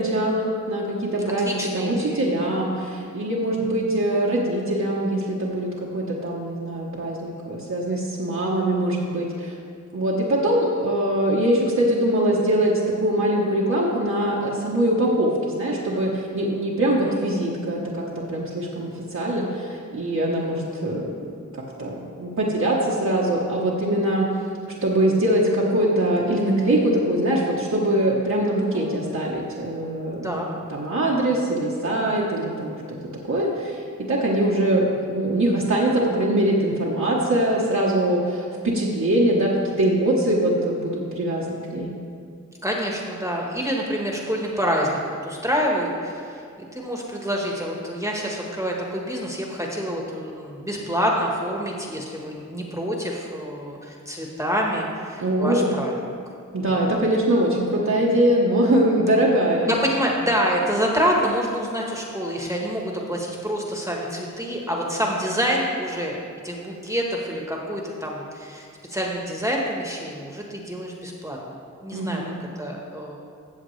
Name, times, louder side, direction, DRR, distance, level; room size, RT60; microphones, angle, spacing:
voice 1, 0.0-1.5 1.7-9.6 9.9-24.3 24.8-30.3 30.7-33.0 33.3-33.8 34.1-41.9 55.2-55.7 56.5-59.7 71.9-72.4, right 1 dB, 65° right, -6 dB, 1.2 m, -22 dB
voice 2, 1.4-2.3 3.4-3.8 16.8-17.2 28.7-29.0 30.1-30.5 42.6-46.4 46.7-56.0 56.7-57.0 59.0-59.4 59.6-71.4 71.8-73.2, equal, 10° right, -2 dB, 1.2 m, -27 dB
14.5 x 7.4 x 3.2 m, 2.3 s
wide cardioid pair, 95°, 31 cm